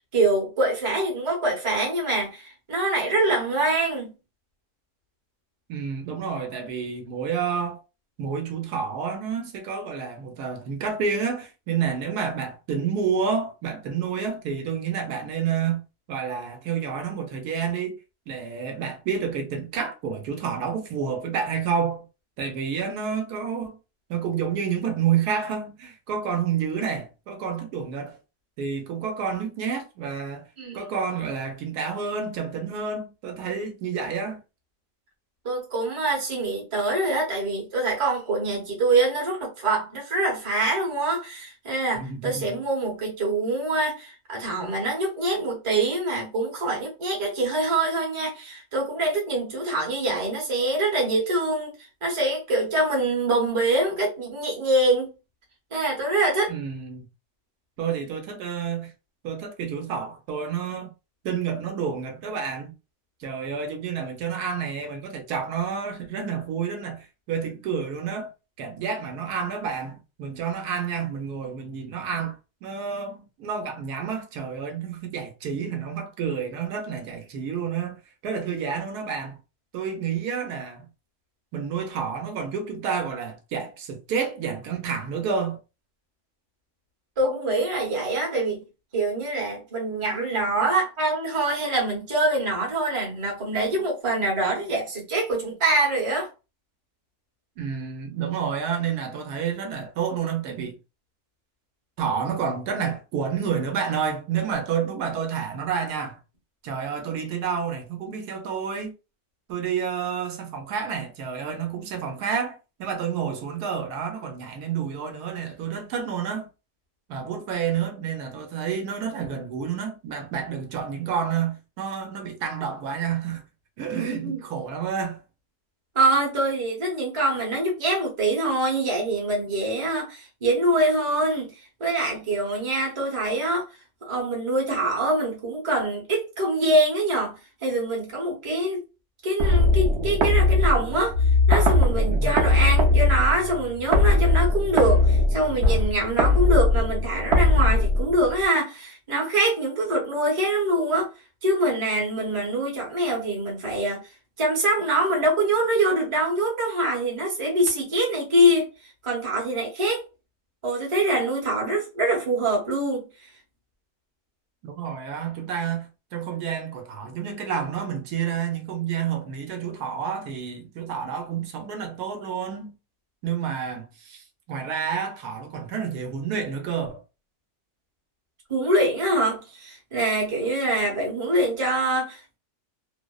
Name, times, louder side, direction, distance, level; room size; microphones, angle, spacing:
voice 1, 0.1-4.1 30.6-30.8 35.4-51.8 52.0-55.1 55.7-56.5 87.2-88.6 88.9-96.3 123.9-124.4 125.9-131.5 131.8-133.7 134.0-138.8 139.2-141.1 141.5-151.1 151.4-154.0 154.4-158.7 159.0-160.0 160.6-163.1 178.5-182.4, right 2 dB, 25° right, 0.7 m, -24 dB
voice 2, 5.7-7.8 8.2-18.0 18.3-22.1 22.4-23.8 24.1-28.2 28.6-30.5 30.7-34.4 41.9-42.6 56.5-57.1 57.8-58.9 59.2-60.9 61.2-62.8 63.2-68.3 68.6-78.0 78.2-79.4 79.7-80.9 81.5-85.6 97.6-100.8 102.0-106.2 106.6-108.9 109.5-116.5 117.1-123.4 123.8-125.2 142.1-142.4 164.6-172.7 173.2-177.0, right 7 dB, 90° right, 1.2 m, -29 dB
sound 1, 139.4-148.4, left 2 dB, 60° right, 0.8 m, -20 dB
2.7 x 2.0 x 2.2 m
omnidirectional pair, 1.6 m